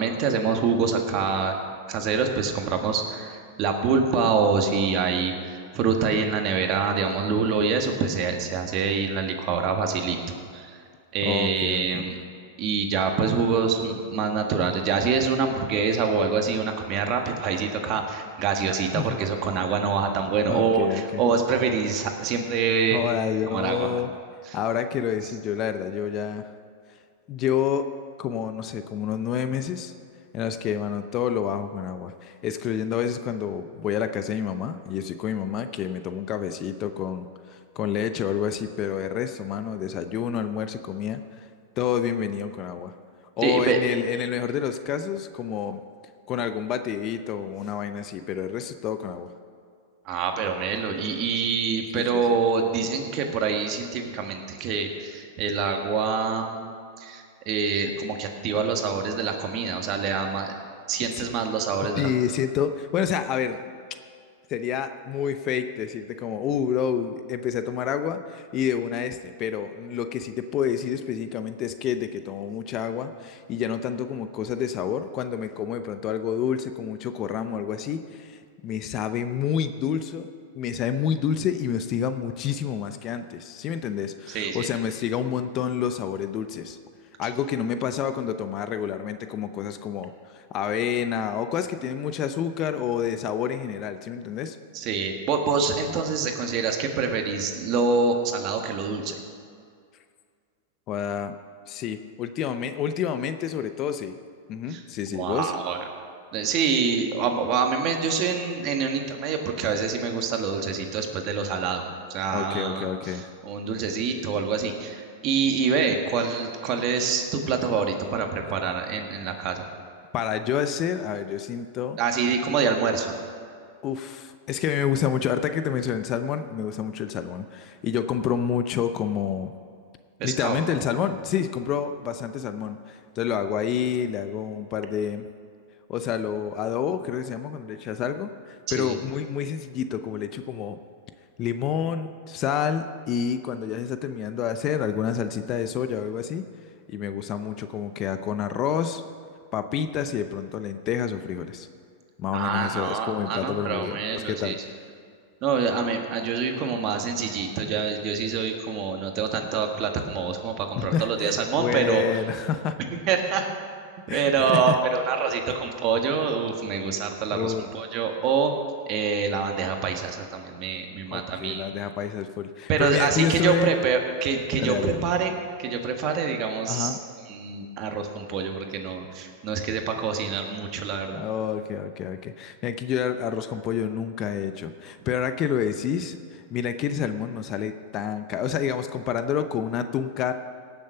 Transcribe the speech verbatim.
hacemos jugos acá caseros, pues compramos la pulpa, o si hay fruta ahí en la nevera, digamos lulo y eso, pues se, se hace ahí en la licuadora facilito. Eh, okay. Y ya pues jugos más naturales. Ya si es una hamburguesa o algo así, una comida rápida, ahí sí toca gaseosita, porque eso con agua no baja tan bueno. Okay, o, okay. o vos preferís siempre Ahora, tomar no, agua. Ahora quiero decir, yo la verdad, yo ya llevo como, no sé, como unos nueve meses en los que, mano, todo lo bajo con agua. Excluyendo a veces cuando voy a la casa de mi mamá y estoy con mi mamá, que me tomo un cafecito con, con leche o algo así, pero de resto, mano, desayuno, almuerzo, comida, todo es bienvenido con agua. O sí, en, el, en el mejor de los casos, como con algún batidito o una vaina así, pero el resto todo con agua. Ah, pero melo, y, y pero dicen que por ahí científicamente que el agua eh, como que activa los sabores de la comida, o sea, le da más, sientes más los sabores de la comida. Sí, siento, bueno, o sea, a ver, sería muy fake decirte como, uh, bro, empecé a tomar agua y de una este, pero lo que sí te puedo decir específicamente es que de que tomo mucha agua y ya no tanto como cosas de sabor, cuando me como de pronto algo dulce, como un chocorramo o algo así, me sabe muy dulce, me sabe muy dulce y me hostiga muchísimo más que antes, ¿sí me entendés? Sí, o sí. sea, me hostiga un montón los sabores dulces, algo que no me pasaba cuando tomaba regularmente como cosas como avena o cosas que tienen mucho azúcar o de sabor en general, ¿sí me entendés? Sí, vos, vos entonces te consideras que preferís lo salado que lo dulce. Uh, sí, últimamente, últimamente sobre todo sí. Uh-huh. Sí, sí, wow, vos. Bueno. Sí, a, a mí me, yo soy en, en un intermedio porque a veces sí me gusta lo dulcecito después de lo salado, o sea, okay, okay, okay. un dulcecito o algo así. Y, y ve, ¿cuál, ¿cuál es tu plato favorito para preparar en, en la casa? Para yo hacer, a ver, yo siento... Ah, sí, como de almuerzo. Uf, es que a mí me gusta mucho, ahorita que te mencioné el salmón, me gusta mucho el salmón. Y yo compro mucho como... Pescado. Literalmente el salmón, sí, compro bastante salmón. Entonces lo hago ahí, le hago un par de... O sea, lo adobo, creo que se llama cuando le echas algo, pero sí. muy, muy sencillito, como le echo como limón, sal, y cuando ya se está terminando de hacer, alguna salsita de soya o algo así, y me gusta mucho como queda con arroz, papitas y de pronto lentejas o frijoles. Más o menos ah, eso no, es como mi plato ah, no, pero menos, ¿qué tal? Sí. No, a mí, yo soy como más sencillito, ya, yo sí soy como, no tengo tanta plata como vos como para comprar todos los días salmón, bueno. pero... Pero, pero un arrocito con pollo, uf, me gusta harto el arroz con pollo. O eh, la bandeja paisa, esa también me, me mata a mí. La bandeja paisa es full. Pero, pero así que yo, prepare, que, que yo prepare, que yo prepare, digamos, un arroz con pollo, porque no, no es que sepa cocinar mucho, la verdad. Ok, ok, ok. Mira, aquí yo arroz con pollo nunca he hecho. Pero ahora que lo decís, mira que el salmón no sale tan caro. O sea, digamos, comparándolo con un atún caro,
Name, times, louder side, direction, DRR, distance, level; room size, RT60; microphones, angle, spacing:
voice 1, 0.0-1.5 1.9-10.2 10.5-10.8 11.1-12.2 12.6-23.1 23.5-23.9 24.5-24.6 43.4-43.8 50.1-56.6 57.0-60.5 60.9-62.1 84.3-84.7 94.7-99.2 104.7-104.8 105.1-105.8 106.3-111.8 112.1-119.6 122.0-123.1 130.2-130.6 138.8-139.0 152.3-154.6 155.4-162.2 162.9-163.5 164.1-168.5 168.9-171.6 172.7-175.3 175.6-177.0 177.3-181.2, right 5 dB, 45° right, 4 dB, 1.7 m, -26 dB
voice 2, 11.2-12.1 18.9-19.2 20.5-21.2 22.9-24.1 24.5-26.5 27.3-27.9 28.2-29.9 30.3-41.5 41.8-42.9 43.4-45.8 46.3-49.3 51.9-52.4 61.1-61.2 61.9-63.6 64.5-80.3 80.5-86.8 87.2-94.6 100.9-101.3 101.7-104.2 104.5-105.5 112.3-113.3 120.1-122.0 123.8-129.5 130.2-135.3 135.9-138.3 138.7-140.8 141.4-146.4 146.9-149.0 149.5-151.7 152.2-154.6 160.8-162.8 164.1-164.8 167.3-167.7 171.1-173.7 174.6-175.0 176.7-177.0 181.1-190.3, left 8 dB, 40° left, 10 dB, 0.7 m, -28 dB
17.5 x 7.1 x 5.7 m, 2.2 s
hypercardioid pair, 120°, 0 cm